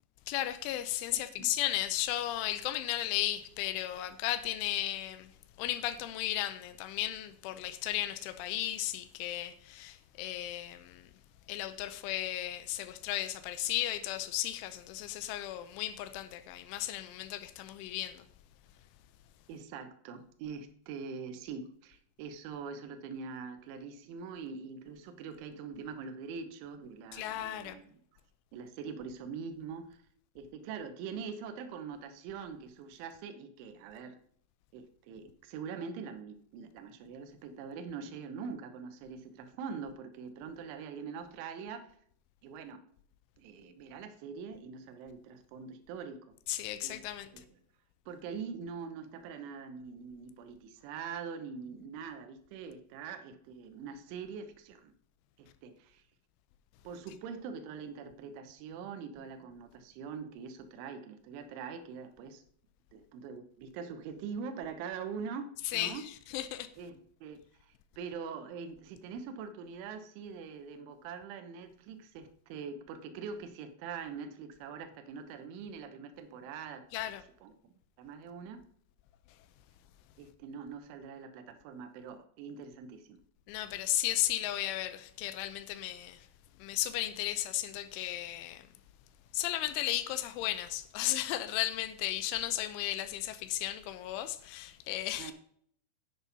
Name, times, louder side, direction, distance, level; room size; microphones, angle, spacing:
voice 1, 0.3-5.3 5.6-11.1 11.5-18.3 27.1-27.8 46.5-47.4 65.7-66.7 76.9-77.2 83.5-86.3 86.6-88.7 89.3-95.3, left 14 dB, 80° left, 2.9 m, -35 dB
voice 2, 1.1-1.5 19.5-28.0 28.5-30.0 30.4-34.2 34.7-41.9 42.4-42.8 43.4-46.3 46.8-47.0 47.3-47.5 48.1-54.9 55.4-56.0 56.8-62.4 62.9-66.0 66.8-76.9 77.4-78.6 80.2-83.2 95.2-95.3, right 6 dB, 75° right, 3.2 m, -43 dB
10.0 x 9.0 x 4.0 m
omnidirectional pair, 5.9 m